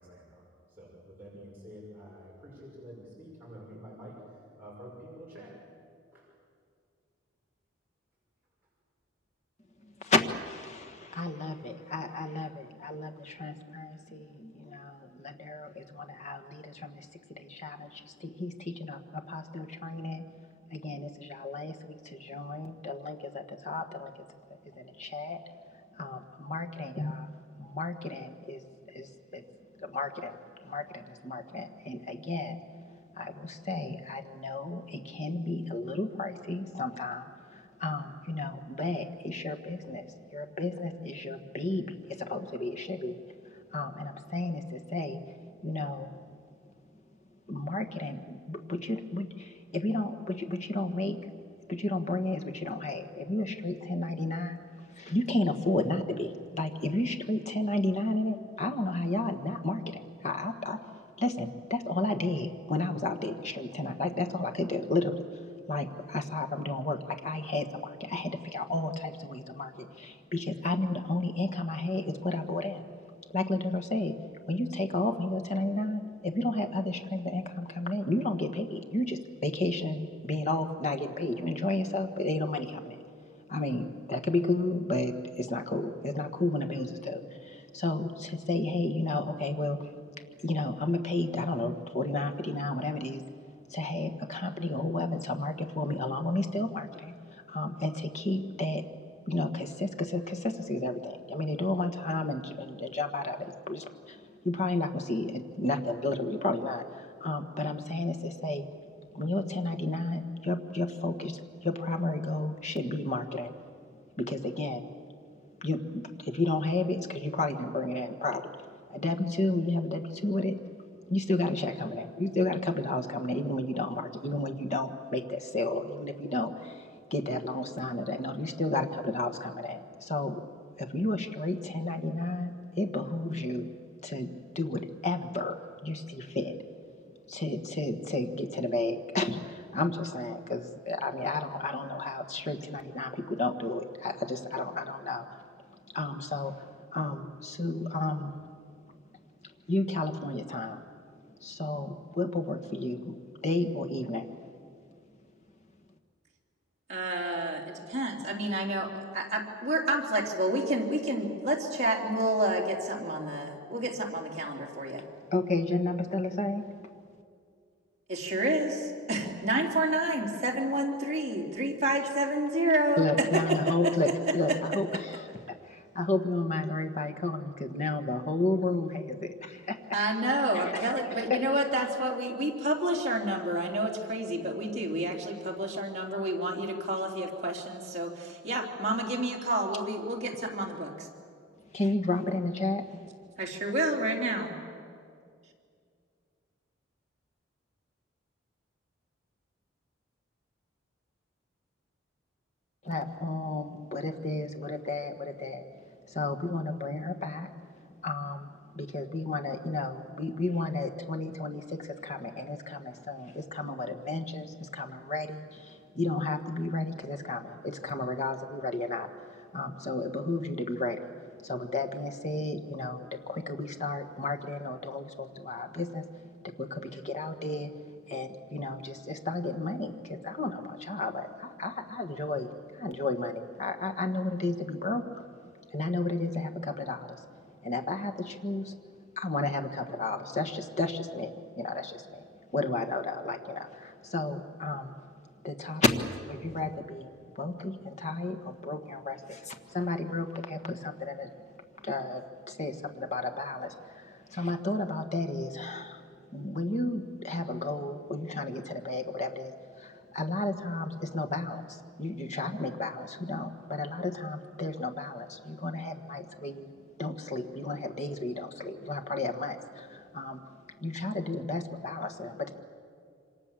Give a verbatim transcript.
So with that being said, I appreciate you letting me speak. I'm going to mute my mic uh, for other people to chat. I love it. I, I love it. I love the transparency. You know, Ladero is one of our leaders from the sixty-day challenge. He's teaching apostle training. Again, this is y'all last week to join. The link is at the top. The link is, is in the chat. Um, marketing, y'all. Marketing is, is, is the marketing. Marketing is marketing. And again, I will say, I know it can be a little pricey sometimes. Um, you know, but it's your business. Your business is your baby. It's supposed to be, it should be. Um, and I'm saying this to say, you know, marketing, but you, but if you don't, but you, but you don't make, but you don't bring in is what you don't have. If you're a straight ten ninety-nine, you can't afford not to be. Like, if you're straight ten ninety-nine in it, I don't know how y'all not marketing. I, I, I, listen, that's all I did when I was out there straight ten ninety-nine. Like, that's all I could do, literally. Like, aside from doing work, like, I had to market. I had to figure out all types of ways to market because I knew the only income I had is what I brought in. Like Ladero said, when you take off and you're ten ninety-nine, if you don't have other streams of income coming in, you don't get paid. You just vacation, being off, not getting paid. You enjoy yourself, but there ain't no money coming in. I mean, that could be cool, but it's not cool. It's not cool when the bills is due. So to say, hey, you know, okay, well, you know, I'm gonna pay, I don't know, forty-nine, fifty-nine, whatever it is, to have a company or whoever to market for me, along with me still marketing, um, and to keep that, you know, consist, consist, consistency is everything. I mean, they do it one time and, and, and jump out of it. Just, you're probably not gonna see it, nothing, literally, you're probably not. Um, but I'm saying this to say, when you're ten ninety-nine, your your focus, your primary goal should be marketing, because again, you if you don't have it, it's because you probably didn't bring it in. Probably a W two, when you have a W two with it, you still got a check coming in. You still got a couple of dollars coming in, even when you don't market, even when you don't make that sale, even if you don't get that loan signed or that note, you still got a couple of dollars coming in. So if you are straight ten ninety-nine, it behooves you to do whatever you see fit to to to get to the bag. I'm just saying, because I mean, I don't I don't know how straight ten ninety-nine people don't do it. I, I just I don't I don't know. Um, so um, Sue, um, you California time. So what will work for you, day or evening? Uh, it depends. I mean, I know I, I, we're I'm flexible. We can we can let's chat and we'll uh, get something on the we'll get something on the calendar for you. Okay, is your number still the same? It sure is. nine four nine, seven one three, three five seven zero. Look, now the whole look, look, I hope I hope you don't mind everybody calling, because now the whole room has it. I know, but you know what? That's what we, we publish our number. I know it's crazy, but we do. We actually publish our number. We want you to call if you have questions. So yeah, Mama, give me a call. We'll be, we'll get something on the books. Can you drop it in the chat? I sure will right now. Platform, what if this, what if that, what if that. So we want to bring her back, um, because we want to, you know, we, we want that twenty twenty-six is coming, and it's coming soon. It's coming with a vengeance. It's coming ready. You don't have to be ready, because it's coming. It's coming regardless if you're ready or not. Um, so it behooves you to be ready. So with that being said, you know, the quicker we start marketing or doing what we're supposed to do our business, the quicker we can get out there and, you know, just, just start getting money. Because I don't know about y'all, but I, I, I enjoy I enjoy money. I, I, I know what it is to be broke, and I know what it is to have a couple of dollars. And if I have to choose, I want to have a couple of dollars. That's just that's just me. You know, that's just me. What do I know though? Like, you know. So um, the topic is, would you rather be wealthy and tired or broke and rested? Somebody broke and put something in the, uh, said something about a balance. So my thought about that is, when you have a goal or you're trying to get to the bag or whatever it is, a lot of times it's no balance. You, you try to make balance, who don't? But a lot of times there's no balance. You're going to have nights where you don't sleep. You're going to have days where you don't sleep. You're going to probably have months. Um, you try to do the best with balancing, but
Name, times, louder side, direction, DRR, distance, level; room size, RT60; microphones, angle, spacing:
voice 1, 0.0-4.2 4.6-5.5 6.1-6.2, equal, 10° right, -6 dB, 6.0 m, -48 dB
voice 2, 9.8-20.2 20.7-24.1 24.8-25.4 25.9-27.3 27.6-28.6 28.9-29.4 29.8-30.3 30.6-32.6 33.1-40.0 40.3-45.2 45.6-46.2 47.5-51.2 51.7-54.6 54.9-60.8 61.2-72.8 73.3-74.2 74.5-83.0 83.5-89.9 90.4-93.2 93.7-98.8 99.3-108.7 109.1-113.5 114.2-114.9 115.6-118.5 118.9-120.6 121.1-130.4 130.8-133.7 134.0-136.5 137.3-145.4 145.9-148.3 149.7-150.8 151.4-153.2 153.4-154.3 165.3-166.7 173.0-179.8 180.5-180.9 181.3-181.4 191.7-192.8 202.8-205.6 206.1-207.5 208.0-208.5 208.7-221.1 221.4-226.1 226.4-227.7 228.1-235.2 235.7-237.2 237.6-238.7 239.2-242.2 242.5-244.9 245.4-245.9 246.2-251.3 251.8-256.0 256.3-266.7 267.0-270.4 270.8-272.6, left 2 dB, 40° left, 5 dB, 1.5 m, -32 dB
voice 3, 156.9-165.0 168.1-173.0 179.9-191.1 193.4-194.5, right 1 dB, 35° right, -1 dB, 3.5 m, -29 dB
27.0 x 25.5 x 7.5 m, 2.3 s
head